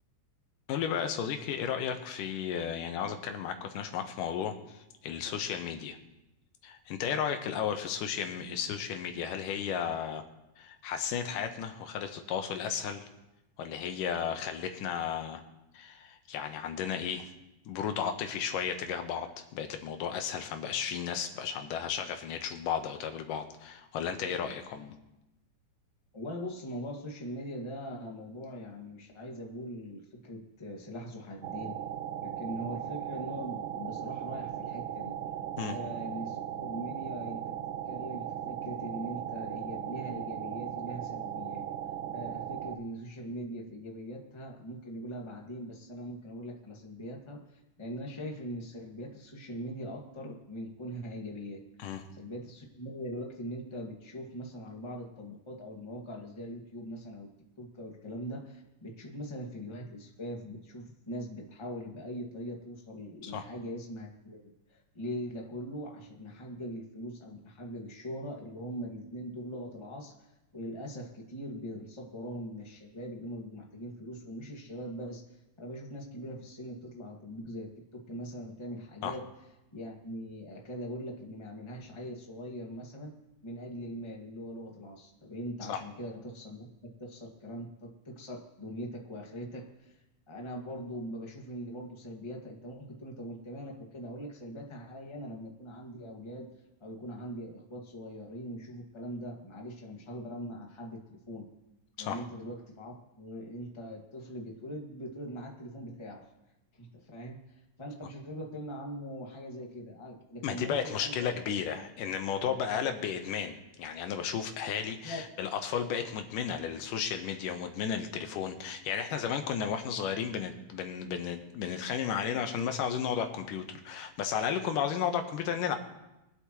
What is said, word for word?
قول لي بقى يا صديقي، ايه رأيك في يعني عاوز اتكلم معاك واتناقش معاك في موضوع السوشيال ميديا. انت ايه رأيك الاول في السوشيال السوشيال ميديا؟ هل هي حسنت حياتنا وخلت التواصل اسهل، ولا هي خلتنا يعني عندنا ايه برود عاطفي شوية تجاه بعض؟ بقت الموضوع اسهل فمبقاش فيه ناس بقاش عندها شغف ان هي تشوف بعض او تقابل بعض؟ ولا انت ايه رأيك عموما؟ والله بص، موضوع السوشيال ميديا ده موضوع يعني مش عايز اقول فكرة سلاح ذو حدين. لكن هو الفكرة ان هو بصراحة رايح في الحتة دي. مم. آه ان السوشيال ميديا انت بتتكلم في فكرة ان انت هي ليها ايجابيات وليها سلبيات. آه فكرة ان السوشيال ميديا في ايجابياتها ممكن نقولها بعدين، بس انا ممكن اقول لك على سلبياتها. لان انا شايف ان سلبيات السوشيال ميديا اكتر من كونها ايجابيات. مم. سلبيات السوشيال ميديا دلوقتي ان انت بتشوف مثلا على بعض التطبيقات او المواقع اللي زي اليوتيوب مثلا او التيك توك او الكلام ده. بتشوف مثلا فيديوهات اسفاف، بتشوف ناس بتحاول باي طريقه توصل صح. لحاجه اسمها ليه ده كله عشان نحقق الفلوس او نحقق الشهره اللي هم الاثنين دول لغه العصر. وللاسف كتير بينساق وراهم من الشباب اللي هم بيبقوا محتاجين فلوس، ومش الشباب بس. انا بشوف ناس كبيره في السن بتطلع على تطبيق زي التيك توك مثلا تعمل صح. حاجات يعني اكاد اقول لك ان ما يعملهاش عيل صغير مثلا من اجل المال اللي هو لغه العصر. طب انت صح. عشان كده تخسر نفسك، تخسر كرامتك، تكسر دنيتك واخرتك. انا برضو ما بشوف ان برضو سلبياتها. انت ممكن تقول لي طب وانت مالك وكده، اقول لك سلبياتها عليا انا لما يكون عندي اولاد او يكون عندي اخوات صغيرين ويشوفوا الكلام ده. معلش انا مش هقدر امنع عن حد التليفون، لان صح. انت دلوقتي في عصر انت الطفل بيتولد بيتولد معاه التليفون بتاعه. انت فاهم؟ فانت مش هتقدر تمنع عنه حاجه زي كده. ما لكن دي بقت برضو عايز مشكلة اقول كبيرة، إن الموضوع بقى قلب بإدمان. يعني أنا بشوف أهالي لك. الأطفال بقت مدمنة للسوشيال ميديا ومدمنة للتليفون. يعني إحنا زمان كنا وإحنا صغيرين بن... بن... بن... بنتخانق مع علينا عشان مثلا عاوزين نقعد على الكمبيوتر، بس على الأقل كنا عاوزين نقعد على الكمبيوتر نلعب.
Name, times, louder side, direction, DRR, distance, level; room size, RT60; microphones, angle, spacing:
voice 1, 0.7-6.0 6.6-10.2 10.6-13.1 13.6-15.4 15.7-17.3 17.7-25.0 35.6-35.8 51.8-52.0 63.2-63.4 79.0-79.2 85.7-85.8 102.0-102.2 110.4-125.8, left 8 dB, 85° left, 6 dB, 2.6 m, -34 dB
voice 2, 26.1-31.7 32.2-35.2 35.7-37.5 37.9-41.7 42.1-51.6 52.1-57.3 57.6-75.2 75.6-79.2 79.7-83.1 83.4-96.5 96.8-101.5 102.0-106.2 106.7-111.6 115.0-115.2, equal, 15° left, -1 dB, 1.1 m, -41 dB
sound 1, 31.4-42.8, right 10 dB, 80° right, 2.2 m, -37 dB
23.0 x 8.2 x 3.1 m, 0.94 s
omnidirectional pair, 3.7 m